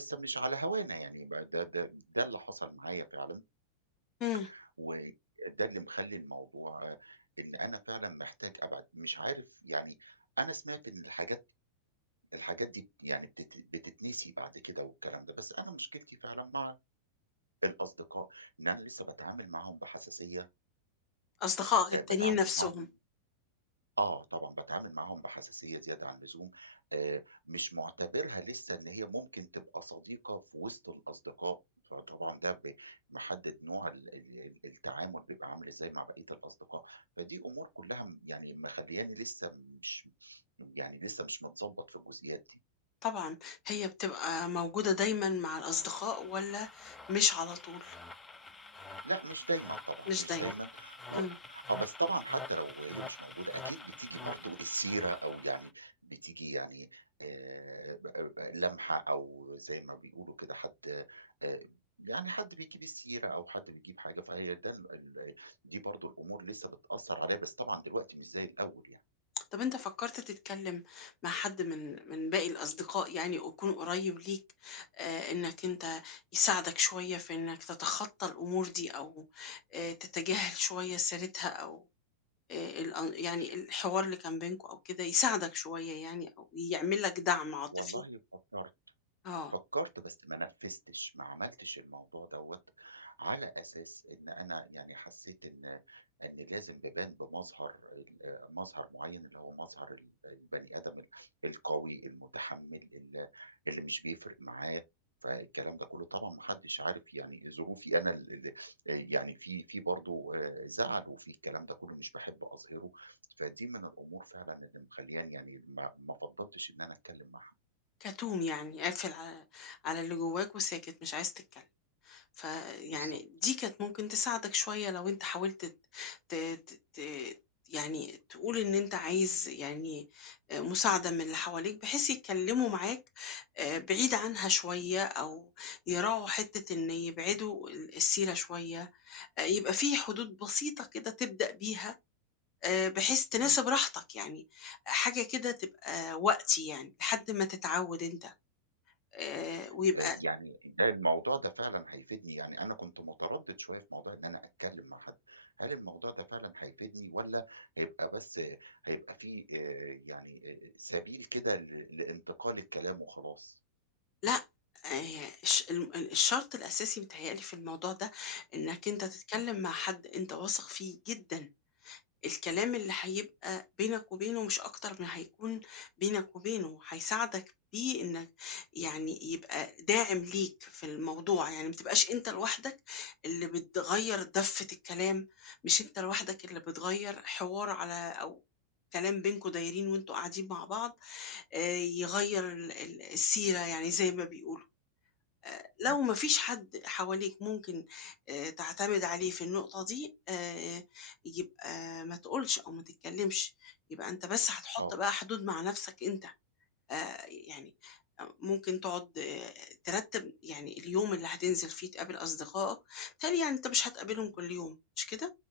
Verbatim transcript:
بس مش على هوانا يعني ب ده ده ده اللي حصل معايا فعلًا. إمم. وده اللي مخلّي الموضوع إن أنا فعلًا محتاج أبعد، مش عارف يعني أنا سمعت إن الحاجات الحاجات دي يعني بتت بتتنسي بعد كده والكلام ده، بس أنا مشكلتي فعلًا مع الأصدقاء، إن أنا لسه باتعامل معاهم بحساسية، أصدقائك ب التانيين باتعامل معاهم نفسهم. آه طبعًا، باتعامل معاهم بحساسية زيادة عن اللزوم، آآ مش مُعتبرها لسه إن هي ممكن تبقى صديقة في وسط الأصدقاء، فطبعًا ده ب محدد نوع ال ال ال التعامل بيبقى عامل إزاي مع بقية الأصدقاء، فدي أمور كلّها م يعني مخلّياني لسه مش يعني لسه مش متضبط في الجزئيات دي. طبعًا، هي بتبقى موجودة دايمًا مع الأصدقاء والّا مش على طول؟ لأ مش دايمًا طبعًا، مش مش دايمًا. دايمًا آه، إمم. آه بس طبعًا حتى لو هي مش موجودة أكيد بتيجي برضه السيرة أو يعني بتيجي يعني آآ ب ب لمحة أو زي ما بيقولوا كده حد آآ يعني حد بيجيب السيرة أو حد بيجيب حاجة، فهي ده ال ال دي برضه الأمور لسه بتأثّر عليَّ، بس طبعًا دلوقتي مش زي الأول يعني. طب أنت فكّرت تتكلّم مع حد من من باقي الأصدقاء يعني ويكون قريّب ليك، آآ إنّك أنت يساعدك شوية في إنّك تتخطّى الأمور دي أو آآ تتجاهل شوية سيرتها أو آآ الأن يعني الحوار اللي كان بينكم أو كده يساعدك شوية يعني أو يعمل لك دعم عاطفي؟ والله فكّرت. آه. فكّرت بس ما نفّذتش، ما عملتش الموضوع دوّة، على أساس إن أنا يعني حسّيت إن إن لازم بابان بمظهر ال آآ مظهر معيّن اللي هو مظهر ال البني آدم ال القوي، المتحمّل، ال اللي مش بيفرق معاه، فالكلام ده كلّه طبعًا ما حدّش عارف يعني ظروفي أنا ال ال آآ يعني في في برضه آآ زعل وفي الكلام ده كلّه مش باحب أظهره، فدي من الأمور فعلًا اللي مخلّياني يعني ما ما فضّلتش إن أنا أتكلّم مع حد. كتوم يعني قافل على على اللي جواك وساكت مش عايز تتكلّم. بالضبط. فيعني دي كانت ممكن تساعدك شوية لو أنت حاولت ت ت ت ت يعني تقول إن أنت عايز يعني آآ مساعدة من اللي حواليك، بحيث يتكلموا معاك آآ بعيد عنها شوية، أو يراعوا حتة إن يبعدوا ال السيرة شوية، آآ يبقى في حدود بسيطة كده تبدأ بيها، آآ بحيث إمم. تناسب راحتك، يعني حاجة كده تبقى وقتي يعني لحد ما تتعود أنت، آآ آآ ويبقى يعني ده الموضوع ده فعلًا هيفيدني، يعني أنا كنت متردد شوية في موضوع إن أنا أتكلم مع حد، هل الموضوع ده فعلًا هيفيدني والّا هيبقى بس هيبقى في آآ يعني آآ سبيل كده ل لانتقال الكلام وخلاص؟ لأ، آآ الش الم الشرط الأساسي متهيأ لي في الموضوع ده إنك أنت إمم. تتكلم مع حد أنت واثق فيه جدًا، الكلام اللي هيبقى بينك وبينه مش أكتر ما هيكون بينك وبينه، هيساعدك بيه إنك يعني يبقى داعم ليك في الموضوع، يعني ما تبقاش أنت لوحدك اللي بتغيّر دَفّة الكلام، مش أنت لوحدك اللي بتغيّر حوار على أو كلام بينكم دايرين وأنتم قاعدين مع بعض، آآ يغيّر ال ال السيرة يعني زي ما بيقولوا. آآ إمم. لو ما فيش حد حواليك ممكن آآ تعتمد عليه في النقطة دي، آآ يبقى ما تقولش أو ما تتكلمش، يبقى أنت بس هتحط آه. بقى حدود مع نفسك أنت، آآ يعني أ ممكن تقعد آه، ترتب يعني اليوم اللي هتنزل فيه تقابل أصدقائك، بيتهيأ لي يعني أنت مش هتقابلهم كل يوم، مش كده؟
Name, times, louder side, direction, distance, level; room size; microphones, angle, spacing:
voice 1, 0.0-3.4 4.4-5.1 5.4-11.4 12.3-16.7 17.6-20.5 21.6-22.9 24.0-31.6 31.9-42.6 49.0-51.2 51.5-69.0 87.7-88.2 88.5-88.7 89.5-104.8 105.2-117.5 122.8-123.2 143.4-143.6 149.9-163.5 169.3-169.4 195.8-196.0 204.8-204.9, right 2 dB, 80° right, 0.5 m, -39 dB
voice 2, 21.4-22.8 43.0-48.0 50.1-50.5 51.1-51.3 69.5-81.8 82.5-88.0 89.2-89.5 118.0-121.6 122.1-127.3 127.7-142.0 142.6-148.3 149.1-150.2 164.2-164.5 164.8-171.5 171.8-177.4 177.7-188.4 188.9-194.6 195.4-206.3 206.9-215.3, left 6 dB, 35° left, 0.9 m, -34 dB
sound 1, 45.7-55.7, left 3 dB, 15° left, 0.4 m, -48 dB
4.1 x 3.7 x 3.0 m
figure-of-eight pair, 90°, 0 cm